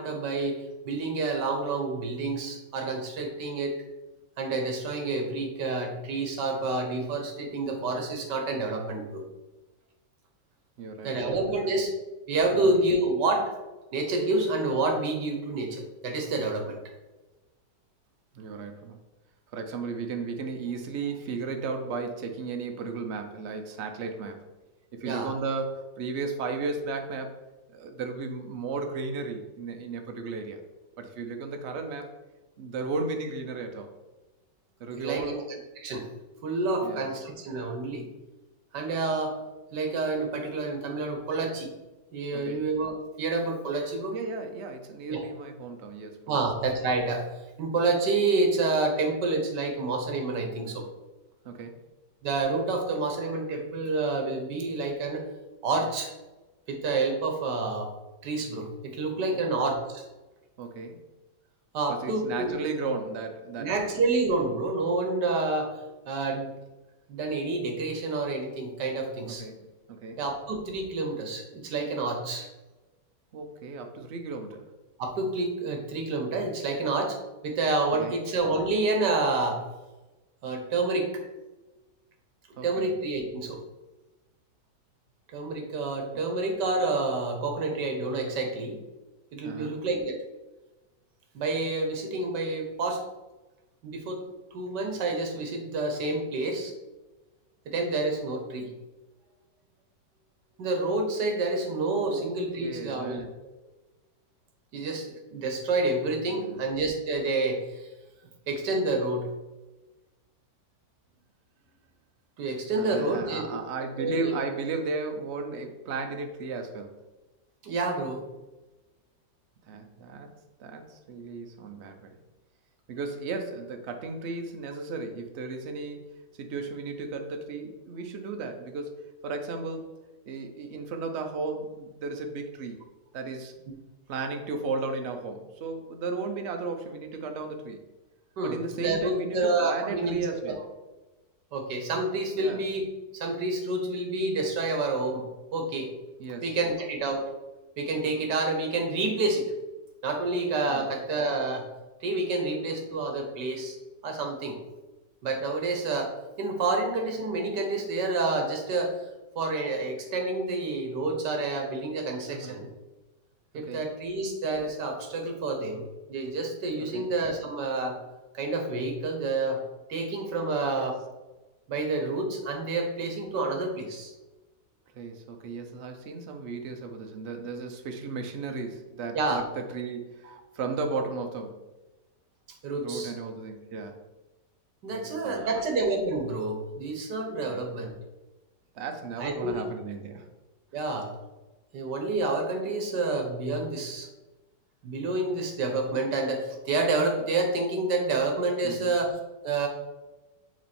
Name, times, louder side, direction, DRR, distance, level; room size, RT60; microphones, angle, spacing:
voice 1, 0.0-3.8 4.4-9.2 11.0-11.9 12.3-13.5 13.9-16.8 25.0-25.3 35.0-35.4 35.8-36.1 36.4-38.1 38.7-39.4 39.7-41.7 42.1-44.1 45.1-45.2 46.3-47.3 47.6-50.9 52.2-55.2 55.6-56.1 56.7-57.9 58.2-60.1 61.7-62.5 63.6-65.8 66.0-66.5 67.1-69.4 70.2-72.5 75.0-77.2 77.4-79.6 80.4-81.2 82.6-83.6 85.3-88.8 89.3-90.2 91.3-93.0 93.8-94.2 94.5-96.7 97.6-98.7 100.6-103.2 104.7-107.9 108.5-109.3 112.4-113.6 114.0-114.4 117.6-118.2 138.4-140.5 141.5-142.9 143.1-145.9 146.4-147.3 147.8-149.5 150.0-151.7 152.0-153.8 154.0-154.6 155.2-158.9 159.3-162.7 163.5-168.0 168.3-169.6 169.9-171.0 171.7-174.1 179.1-179.4 182.6-183.1 184.8-187.9 189.2-189.5 190.7-191.1 191.7-194.1 194.8-199.1 199.4-199.7, right 3 dB, 80° right, 4 dB, 1.6 m, -28 dB
voice 2, 10.8-11.7 12.6-12.7 18.3-19.0 19.5-24.5 24.9-27.4 27.7-30.6 31.0-32.1 32.6-33.9 34.8-35.4 36.8-37.1 42.3-42.7 44.1-46.4 51.4-51.8 59.3-59.4 60.6-61.0 61.9-63.8 69.3-70.2 73.3-74.7 77.9-78.2 82.6-83.0 89.4-89.8 102.0-102.3 102.6-103.3 106.3-106.6 112.8-117.0 119.7-120.3 120.6-122.1 122.9-126.1 126.4-128.9 129.2-129.9 130.3-133.5 134.1-137.8 138.4-140.6 142.4-142.6 146.2-146.7 150.7-150.9 162.3-162.6 163.6-163.9 166.8-167.1 170.6-170.9 175.0-181.6 182.8-184.0 184.9-185.6 187.4-187.7 188.7-190.3 198.6-198.9, right 4 dB, 55° right, 5 dB, 0.8 m, -35 dB
6.1 x 3.5 x 4.3 m, 1.1 s
omnidirectional pair, 1.8 m